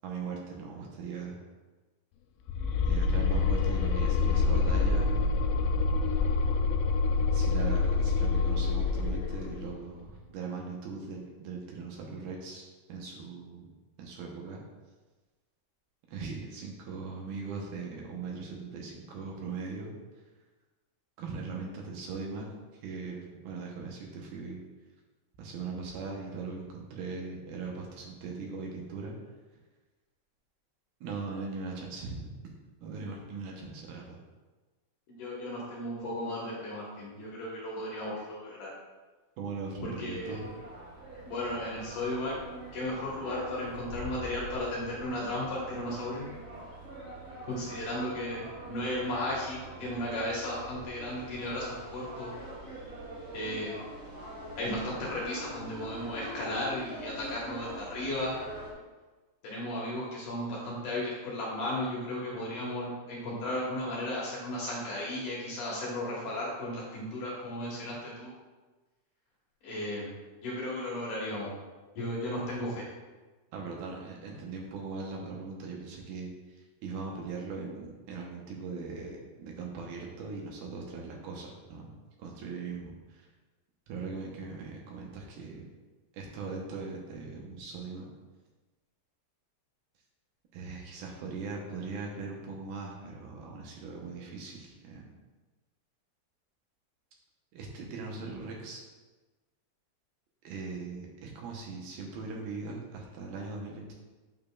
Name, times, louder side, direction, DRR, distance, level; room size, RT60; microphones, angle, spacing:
voice 1, 0.0-1.4 2.9-5.5 6.1-6.2 7.3-13.7 14.0-14.6 16.1-19.9 21.2-22.5 22.8-24.6 25.4-29.1 31.0-32.3 32.8-34.2 39.4-40.4 73.5-76.3 76.8-81.9 82.2-83.3 83.9-85.6 86.1-88.1 90.5-95.1 97.5-98.8 100.4-103.9, right 4 dB, 75° right, -1 dB, 2.6 m, -40 dB
sound 1, 2.5-9.7, left 4 dB, 90° left, 2.6 m, -27 dB
voice 2, 35.1-38.7 40.0-40.4 41.2-42.3 42.7-46.2 47.5-52.3 53.3-53.8 54.6-58.4 59.4-68.3 69.6-70.1 70.4-71.5 72.0-72.9, left 1 dB, 65° left, -5 dB, 2.4 m, -35 dB
sound 2, 40.2-58.7, right 1 dB, 45° right, 1.6 m, -44 dB
8.6 x 6.3 x 2.3 m, 1.2 s
omnidirectional pair, 4.7 m